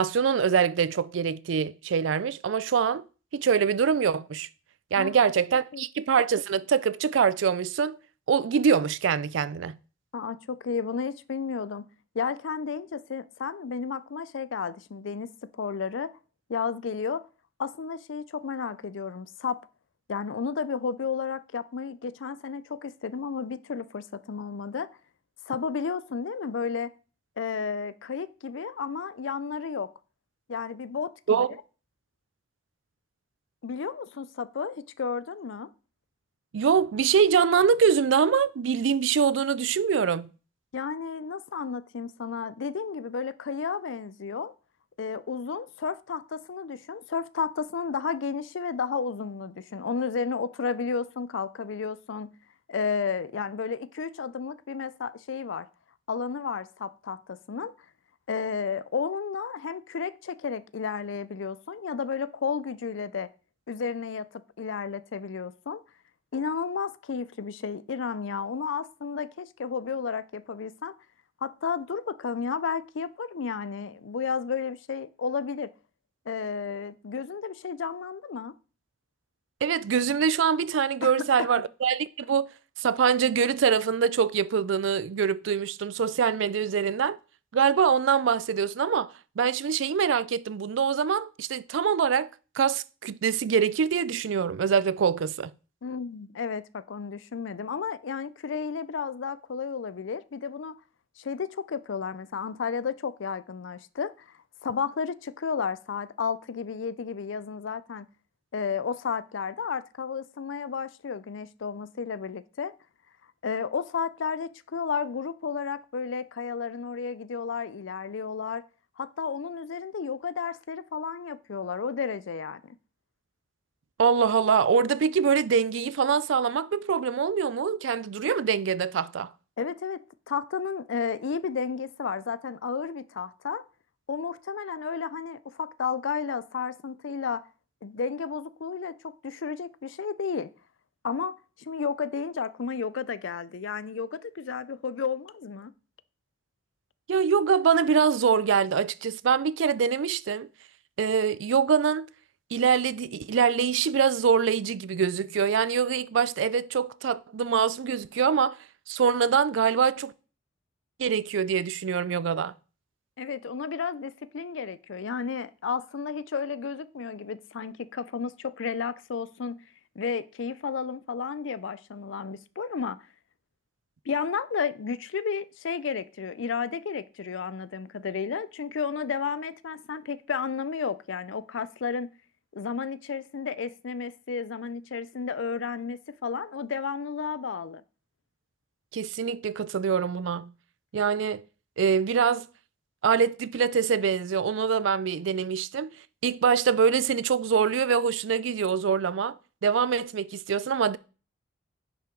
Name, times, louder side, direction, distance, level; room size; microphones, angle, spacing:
voice 1, 0.0-3.0 3.3-4.5 4.9-8.0 8.3-9.8 31.3-31.5 36.5-40.3 79.6-82.5 82.8-87.2 87.5-92.3 92.6-95.5 124.0-129.3 147.1-150.5 151.0-152.1 152.5-158.6 158.9-160.1 161.0-162.5 188.9-190.5 190.9-191.4 191.8-192.5 193.0-195.9 196.2-199.4 199.6-201.0, right 7 dB, 85° right, 0.4 m, -24 dB
voice 2, 10.1-11.9 12.1-16.1 16.5-17.2 17.6-19.6 20.1-24.9 25.5-26.9 27.4-29.9 30.5-31.4 33.6-35.7 40.7-44.5 45.0-52.3 52.7-55.7 56.1-57.7 58.3-63.3 63.7-65.8 66.3-70.9 71.4-75.7 76.3-78.5 81.0-81.1 81.4-81.5 95.8-100.8 101.2-104.1 104.6-108.1 108.5-112.7 113.4-118.6 119.0-122.8 129.6-130.0 130.3-133.6 134.1-137.4 137.8-138.9 139.2-140.5 141.0-145.7 163.2-169.6 170.0-173.0 174.1-182.1 182.5-187.8, left 6 dB, 85° left, 0.5 m, -32 dB
10.5 x 5.7 x 3.8 m
head